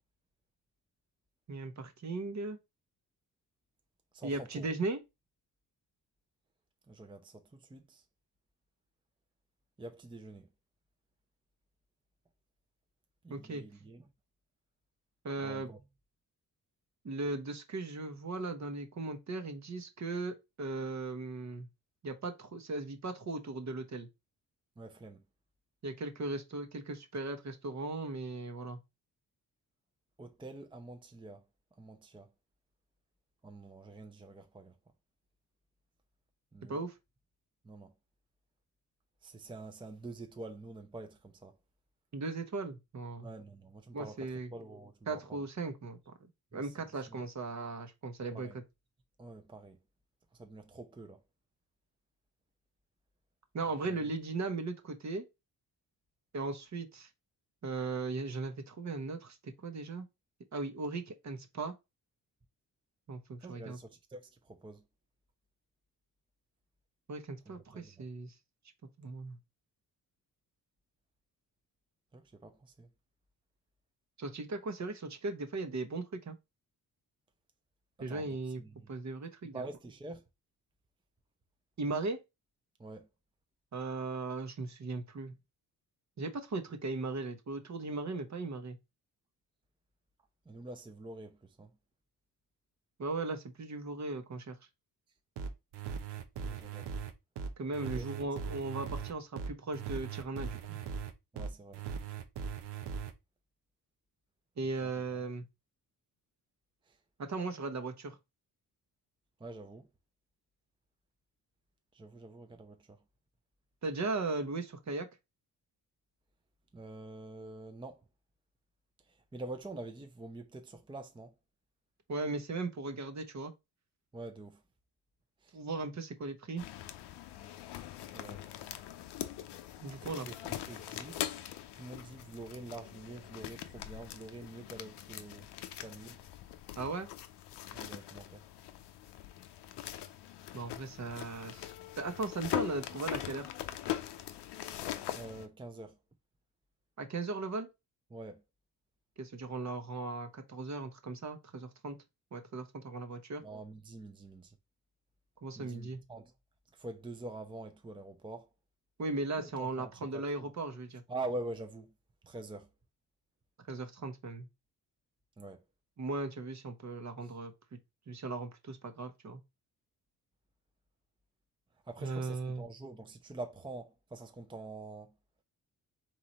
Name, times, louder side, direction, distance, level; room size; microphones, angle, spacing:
voice 1, 1.5-2.6 4.2-5.0 13.3-13.6 15.2-15.7 17.0-21.7 22.0-24.1 25.8-28.8 36.7-36.9 42.1-43.3 43.9-44.5 45.1-48.6 53.5-55.2 56.3-57.1 57.6-60.1 60.5-61.7 63.1-63.8 67.1-68.3 69.0-69.4 74.2-76.4 78.0-79.6 81.8-82.2 83.7-85.3 86.2-88.8 93.0-94.6 97.6-100.8 104.6-105.4 107.2-108.2 113.8-115.1 122.1-123.5 125.5-126.6 129.8-130.3 136.8-137.1 140.5-143.5 147.0-147.7 149.2-152.0 152.3-153.4 155.4-156.0 159.0-161.0 163.7-164.5 166.0-167.5 168.1-169.4 172.0-172.6, right 3 dB, 45° right, 1.0 m, -37 dB
voice 2, 4.1-4.7 6.9-8.0 9.8-10.5 13.2-14.1 15.4-15.8 24.8-25.2 30.2-31.4 31.8-32.3 33.4-34.8 36.5-36.8 37.6-37.9 39.2-41.6 43.2-45.4 46.5-47.2 48.3-48.6 49.2-49.8 50.3-51.2 53.8-54.1 63.4-64.8 67.7-68.0 72.1-72.9 78.0-78.9 79.4-80.2 82.8-83.1 90.5-91.7 96.4-96.9 97.8-98.1 101.3-101.8 104.8-105.2 106.9-107.0 109.4-109.9 111.9-113.0 116.7-118.0 119.1-121.3 124.1-124.6 125.4-125.6 128.1-128.4 130.0-131.2 131.8-136.2 137.7-138.5 145.1-146.0 148.1-148.4 153.4-154.6 155.6-156.3 156.7-158.5 159.4-160.5 161.1-161.9 162.2-162.7 165.4-165.6 167.2-167.3 171.8-175.1, right 2 dB, 10° right, 0.6 m, -46 dB
sound 1, 95.4-103.1, right 6 dB, 80° right, 0.8 m, -39 dB
newspaper order, 126.6-145.5, left 12 dB, 85° left, 0.6 m, -42 dB
3.8 x 3.2 x 4.1 m
supercardioid pair, 60°, 40 cm